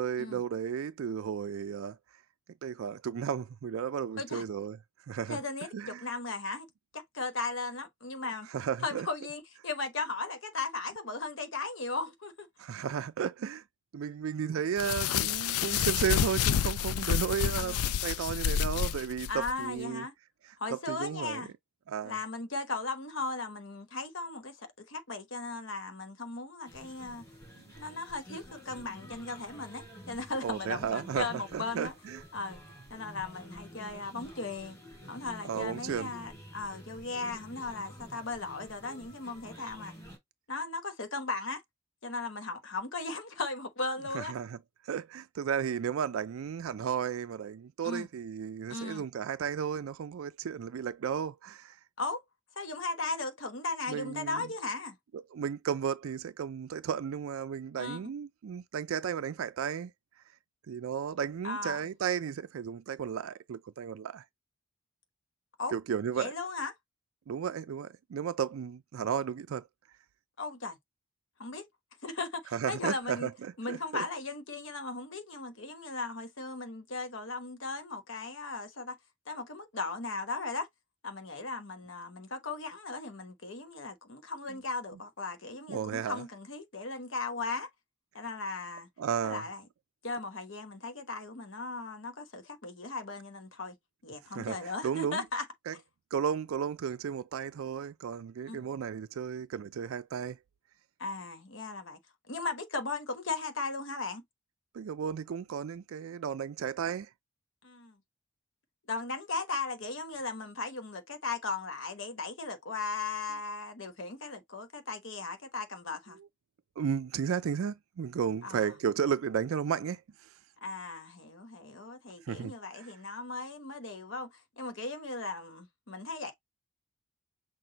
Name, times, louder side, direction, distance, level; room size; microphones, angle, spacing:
voice 1, 0.0-2.0 2.6-4.8 5.1-5.4 5.7-6.0 8.5-9.1 12.6-13.6 13.9-17.7 18.0-20.1 20.4-21.5 21.9-22.2 27.6-27.7 30.4-32.2 35.4-36.1 44.1-44.6 44.8-51.8 53.9-54.5 55.1-59.9 60.7-64.2 65.7-66.3 67.3-69.7 72.5-74.0 85.7-86.2 89.0-89.4 94.3-95.2 95.7-95.8 96.1-100.4 104.7-107.1 116.8-120.3 122.3-122.9, right 7 dB, 70° right, 0.3 m, -34 dB
voice 2, 5.3-6.7 6.9-8.5 8.8-12.5 17.6-17.9 19.3-20.1 20.6-21.5 22.0-27.2 27.7-31.9 32.3-32.6 32.9-34.8 35.1-39.9 40.5-41.6 42.0-44.3 47.8-48.1 48.7-49.0 52.0-52.2 52.6-55.0 57.8-58.1 61.4-61.8 65.6-65.7 66.1-66.7 70.4-70.8 71.4-71.6 72.0-73.3 73.6-78.9 79.3-80.7 81.0-87.7 88.1-88.9 89.2-89.6 90.0-93.8 94.0-95.4 98.5-98.7 101.0-102.0 102.3-104.2 107.6-108.0 108.9-116.2 118.4-118.7 120.6-126.3, left 3 dB, 55° left, 1.1 m, -37 dB
sound 1, 14.8-19.5, left 9 dB, 85° left, 0.4 m, -29 dB
sound 2, 26.6-40.2, equal, 15° left, 2.9 m, -50 dB
6.1 x 2.2 x 3.9 m
head